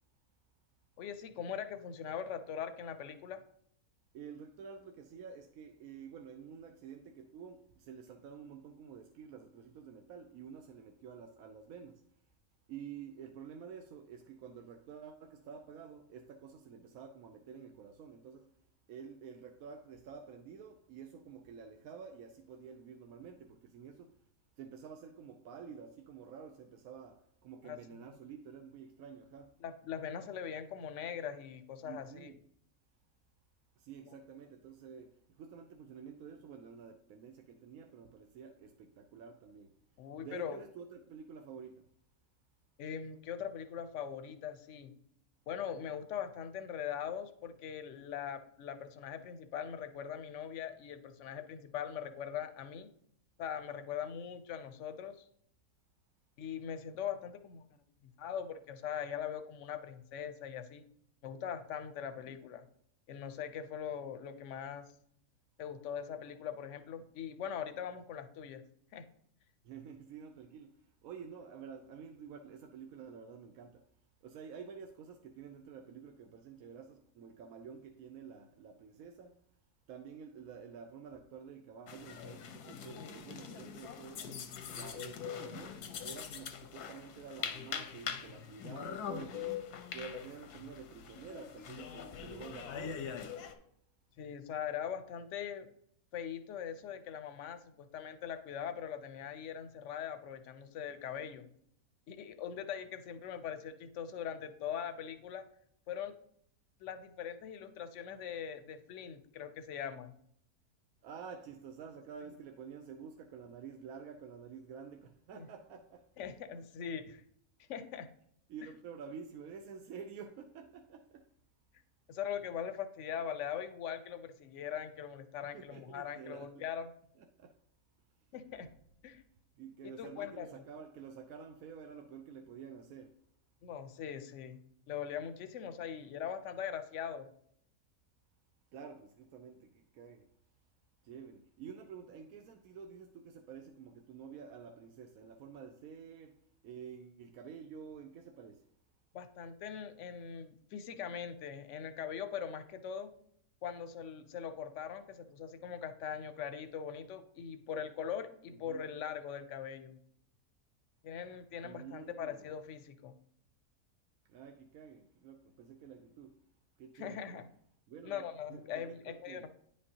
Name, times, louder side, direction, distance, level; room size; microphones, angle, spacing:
voice 1, 1.0-3.4 27.6-28.0 29.6-32.3 40.0-40.6 42.8-44.9 45.5-52.9 53.4-55.3 56.4-60.8 61.2-62.7 63.1-64.9 65.6-68.6 68.9-69.1 94.2-95.7 96.1-101.5 102.1-105.4 105.9-106.1 106.8-110.1 115.3-115.5 116.2-117.2 117.7-118.1 122.1-126.9 128.3-128.7 129.0-129.2 129.8-130.5 133.6-137.3 149.1-153.1 153.6-160.0 161.0-163.2 166.9-167.5 168.0-169.5, left 8 dB, 60° left, 0.8 m, -41 dB
voice 2, 4.1-12.0 12.7-18.6 18.9-24.2 24.6-29.6 31.8-32.4 33.8-39.8 40.2-41.9 69.6-73.9 74.2-79.4 79.9-93.2 111.0-116.1 118.5-121.3 125.5-126.7 127.2-127.6 129.6-133.2 138.7-140.3 141.0-148.7 158.6-158.8 161.6-162.5 164.3-166.4 166.8-167.3 167.9-169.5, right 6 dB, 70° right, 0.9 m, -50 dB
sound 1, 81.9-93.5, left 8 dB, 90° left, 1.3 m, -43 dB
9.6 x 5.2 x 2.8 m
omnidirectional pair, 1.6 m